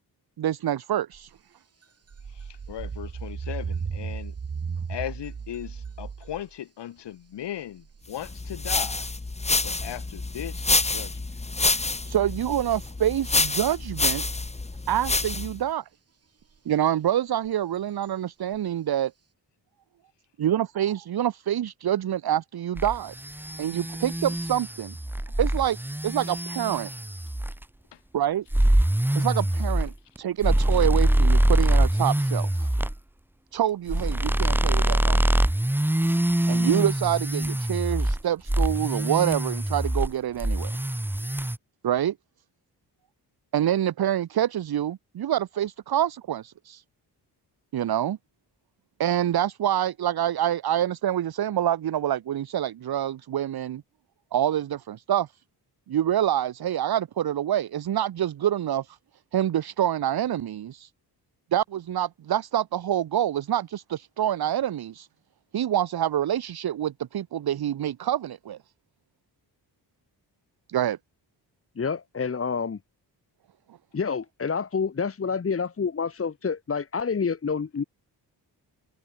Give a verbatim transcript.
this next verse. Right, verse twenty-seven. And as it is appointed unto men once to die, but after this, judgment. So you're going to face judgment after you die. You know, and brothers out here are really not understanding that you're going to face, you're going to face judgment after you die. And you picked up something. It's like, it's like a parent, right? It's like a parent taking a toy away from you, putting it on a top shelf. Told you, hey, you can't play with that no more. And you decide to get your chairs, step stools, or whatever, and try to go get it anyway. Right? And then the parent catches you, you got to face the consequences. You know? And that's why, like, I, I, I understand what you're saying, Malak, you know, like, when you say, like, drugs, women, all this different stuff, you realize, hey, I got to put it away. It's not just good enough him destroying our enemies. That was not, that's not the whole goal. It's not just destroying our enemies. He wants to have a relationship with the people that he made covenant with. Go ahead. Yep. And, um, yo, and I fooled, that's what I did. I fooled myself to, like, I didn't even know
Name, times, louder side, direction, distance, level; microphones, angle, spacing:
voice 1, 0.4-1.3 12.1-14.2 14.9-15.8 16.6-19.1 20.4-23.1 23.6-25.0 25.4-25.8 26.0-26.9 28.1-28.4 29.1-32.7 33.5-35.3 36.5-40.8 41.8-42.1 43.5-46.8 47.7-48.2 49.0-53.8 54.3-55.3 55.9-59.0 59.3-60.9 61.5-65.1 65.5-68.6 70.7-71.0, right 11 dB, 65° right, 1.5 m, -26 dB
sound 1, 1.1-1.2 1.8-6.5 7.6-8.0 10.2-10.3 17.4-17.5 18.0-18.1 18.5-18.6, right 6 dB, 35° right, 5.5 m, -35 dB
voice 2, 2.3-4.3 4.9-9.2 9.6-11.2 27.9-28.0, left 11 dB, 85° left, 2.5 m, -37 dB
sound 2, 8.2-15.6, left 3 dB, 15° left, 2.9 m, -27 dB
sound 3, 22.8-27.6 28.5-32.9 33.9-38.2 38.5-40.1 40.4-41.6, right 1 dB, 5° right, 2.2 m, -24 dB
voice 3, 71.8-72.8 73.9-77.8, left 5 dB, 35° left, 3.6 m, -28 dB
wide cardioid pair, 170°, 41 cm